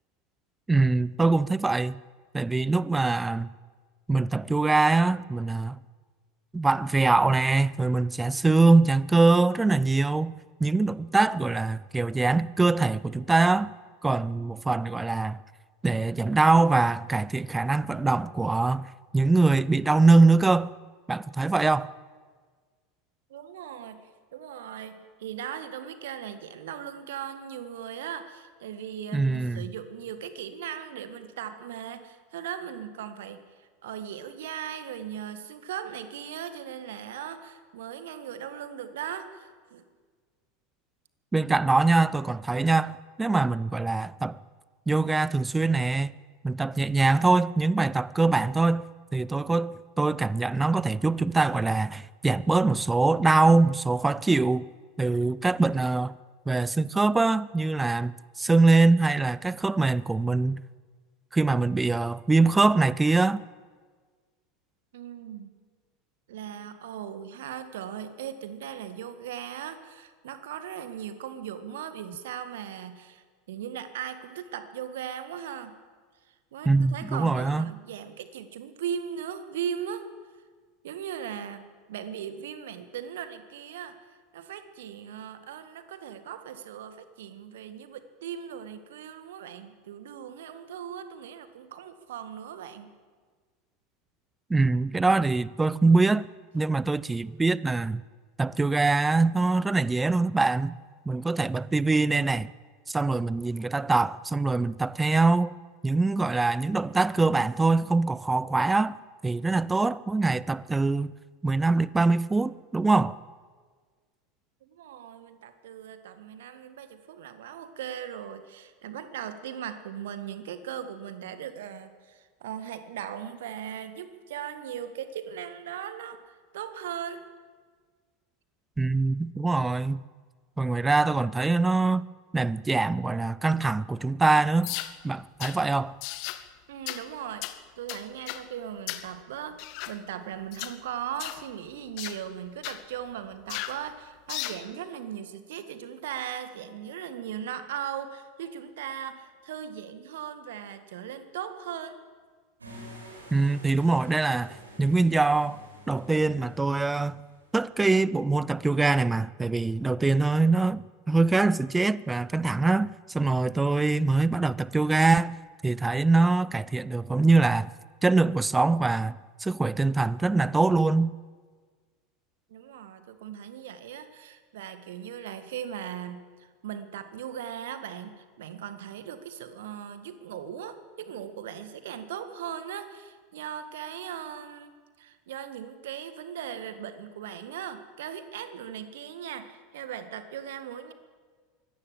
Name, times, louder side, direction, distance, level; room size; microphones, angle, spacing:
voice 1, 0.7-2.0 2.3-3.5 4.1-5.8 6.5-13.7 14.0-15.4 15.8-18.9 19.1-20.7 21.1-21.9 29.1-29.7 41.3-44.4 44.9-46.1 46.4-54.7 55.0-56.1 56.5-60.6 61.3-63.4 76.7-77.7 94.5-96.3 96.5-98.0 98.4-100.8 101.1-102.5 102.9-105.5 105.8-109.0 109.2-111.1 111.4-113.2 128.8-130.0 130.6-132.1 132.3-134.7 135.0-136.0 153.3-155.6 155.9-157.2 157.5-165.3 165.6-167.7 168.0-171.1, right 3 dB, 10° right, 0.6 m, -23 dB
voice 2, 23.3-39.8 64.9-65.5 66.3-75.8 76.5-80.0 80.8-83.9 84.3-92.9 114.6-127.2 136.7-139.6 139.9-152.0 172.5-184.7 185.0-190.9, right 9 dB, 60° right, 1.8 m, -38 dB
sound 1, 134.6-134.9 135.4-135.6 136.0-136.4 136.9-137.0 137.4-137.6 137.9-138.4 138.9-139.1 139.6-140.0 140.5-140.8 141.2-141.4 142.0-142.2 142.6-142.8 143.5-143.8 144.3-144.6, left 16 dB, 50° left, 1.3 m, -35 dB
sound 2, 152.6-158.0, equal, 80° right, 5.0 m, -48 dB
23.5 x 17.5 x 7.6 m
figure-of-eight pair, 80°, 0 cm